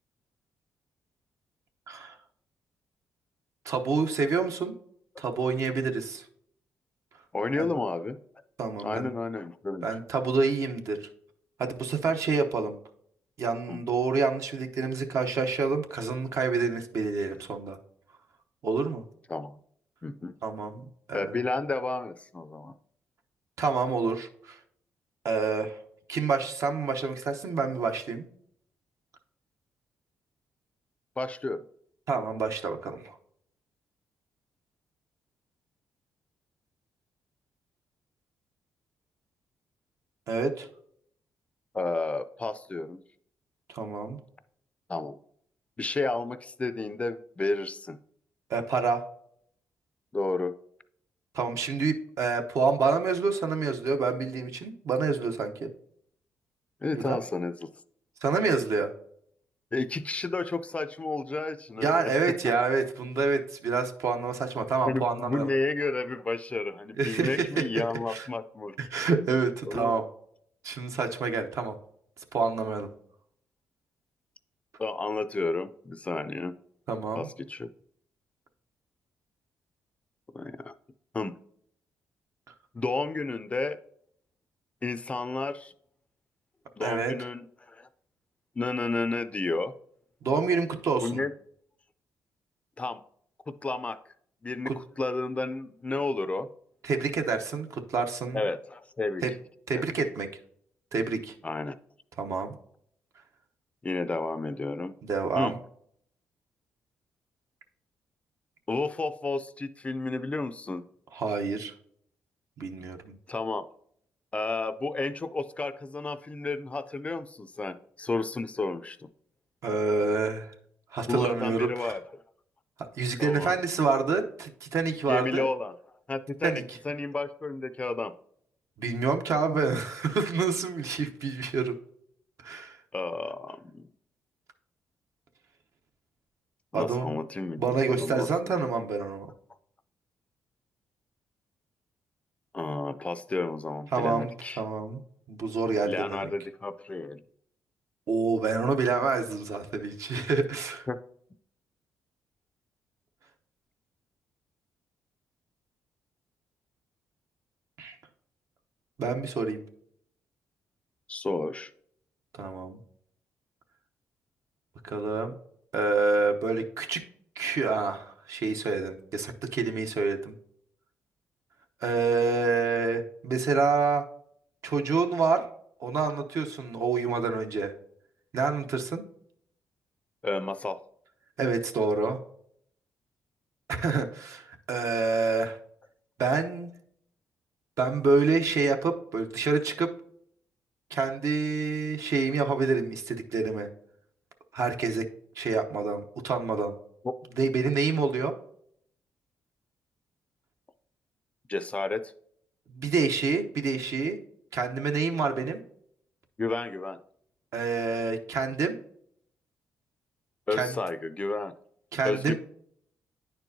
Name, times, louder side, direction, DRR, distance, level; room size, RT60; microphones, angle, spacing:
voice 1, 1.9-2.2 3.6-4.7 5.2-6.3 7.6-7.7 8.6-9.1 9.8-11.1 11.6-12.8 13.4-17.8 18.6-19.0 20.4-21.4 23.6-24.6 25.2-25.8 26.1-28.3 32.1-33.2 40.3-40.7 43.7-44.2 48.5-49.0 51.3-55.7 56.9-57.2 58.2-58.9 61.8-65.5 67.0-67.6 68.1-68.3 68.8-70.0 70.6-71.7 72.3-72.9 76.9-77.3 86.8-87.1 90.2-91.2 94.6-94.7 96.8-98.4 99.2-99.3 99.7-100.3 100.9-101.3 102.2-102.5 105.0-105.6 111.1-111.7 112.6-113.1 119.6-120.5 120.9-122.0 123.0-125.5 126.4-126.8 128.8-131.7 132.4-132.8 136.7-137.1 137.6-139.3 143.9-144.3 144.6-145.0 145.3-146.3 148.1-150.9 157.8-158.0 159.0-159.6 162.4-162.8 164.8-165.3 165.7-167.0 167.4-170.4 171.8-174.0 174.6-175.5 175.8-177.7 178.3-179.0 181.4-182.2 183.7-185.6 186.2-186.7 187.8-189.9 190.9-193.7 194.5-195.1 195.4-196.8 197.4-198.3 202.7-204.2 204.5-205.6 207.5-208.8 210.5-210.7 211.9-212.3, right 4 dB, 65° right, 5 dB, 0.8 m, -28 dB
voice 2, 7.3-8.2 8.8-9.9 13.7-13.8 19.3-19.6 20.0-20.3 21.1-22.7 31.2-31.6 41.7-43.0 44.9-45.2 45.8-48.0 50.1-50.6 56.8-57.7 59.7-62.1 62.4-62.5 64.8-68.8 69.6-69.9 74.8-76.5 77.1-77.7 80.3-80.7 81.1-81.3 82.7-83.8 84.8-85.7 86.8-87.9 88.6-89.7 91.0-91.3 92.8-93.0 93.5-94.0 94.4-96.5 98.3-99.2 99.7-99.8 101.4-101.7 103.8-104.9 105.4-105.5 108.7-110.8 113.3-113.7 114.3-119.1 121.1-122.0 123.2-123.5 125.1-125.7 126.1-128.1 132.9-133.9 136.7-138.7 142.5-144.6 145.9-147.2 150.9-151.0 161.1-161.7 180.2-180.8 201.5-202.1 206.4-207.0 210.5-211.5 212.0-212.3, left 3 dB, 25° left, 12 dB, 0.4 m, -31 dB
9.8 x 4.5 x 2.7 m, 0.65 s
cardioid pair, 100°, 6 cm